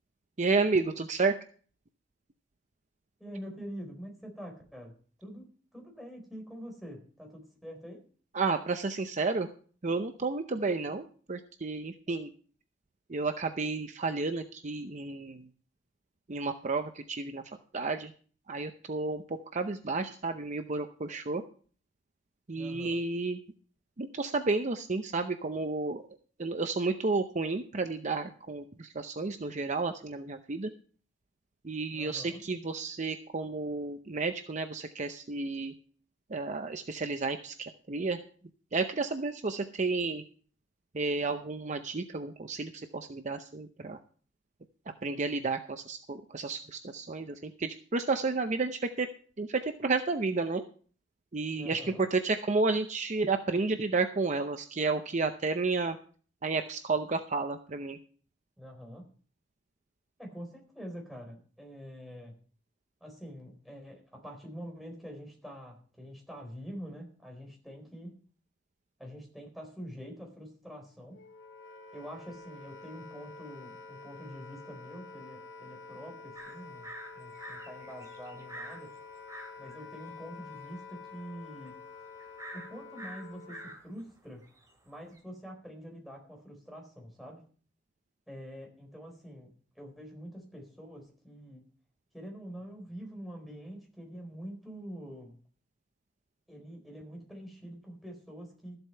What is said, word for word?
E aí, amigo, tudo certo? E aí, meu querido, como é que você tá, cara? Tudo, tudo bem aqui com você? Tá tudo certo aí? Ah, pra ser sincero, eu não tô muito bem, não, porque, enfim, eu acabei falhando aqui em, em uma prova que eu tive na faculdade. Aí eu tô um pouco cabisbaixo, sabe? Meio borocochô. Aham. E não tô sabendo, assim, sabe? Como eu, eu sou muito ruim pra lidar com frustrações no geral, assim, na minha vida. E eu sei Aham. que você, como médico, né, você quer se eh, especializar em psiquiatria. Aí eu queria saber se você tem eh, alguma dica, algum conselho que você possa me dar assim para aprender a lidar com essas co- com essas frustrações assim, porque de frustrações na vida a gente vai ter a gente vai ter pro resto da vida, né? E acho que o Aham. importante é como a gente aprende a lidar com elas, que é o que até minha a minha psicóloga fala para mim. Aham. É, com certeza, cara. É, assim, é, a partir do momento que a gente tá, que a gente tá vivo, né? A gente tem que, a gente tem que estar sujeito à frustração. Eu acho assim, eu tenho um ponto, um ponto de vista meu, que ele é, ele é próprio, assim, não, não, não tá embasado em nada, mas eu tenho um ponto de vista que o quanto mais você se frustra, mais você aprende a lidar com a frustração, sabe? É, então, assim, eu vejo muitas pessoas que, querendo ou não, eu vivo num ambiente que ele é muito, ele, ele é muito preenchido por pessoas que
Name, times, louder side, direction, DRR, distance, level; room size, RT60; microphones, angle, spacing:
voice 1, 0.4-1.3 8.3-9.5 9.8-12.3 13.1-15.5 16.3-18.1 18.5-21.4 22.5-23.4 24.0-26.0 26.4-30.7 31.6-35.7 36.3-38.2 38.7-40.2 40.9-44.0 45.0-49.1 49.4-50.6 51.3-56.0 56.4-58.0, right 3 dB, 40° right, 7 dB, 0.7 m, -31 dB
voice 2, 3.2-4.9 5.2-5.4 5.7-8.0 22.6-23.0 31.9-32.4 51.5-52.0 58.6-59.1 60.2-62.3 63.0-68.1 69.0-71.2 71.9-76.9 77.1-78.9 79.6-81.8 82.5-84.5 84.9-87.4 88.3-91.6 92.1-95.4 96.5-98.8, equal, ahead, 0 dB, 4.2 m, -45 dB
Wind instrument woodwind instrument, 71.1-83.8, left 4 dB, 70° left, 1.9 m, -48 dB
sound 1, 76.4-85.2, right 1 dB, 20° right, 2.8 m, -48 dB
14.0 x 7.9 x 5.5 m, 0.43 s
head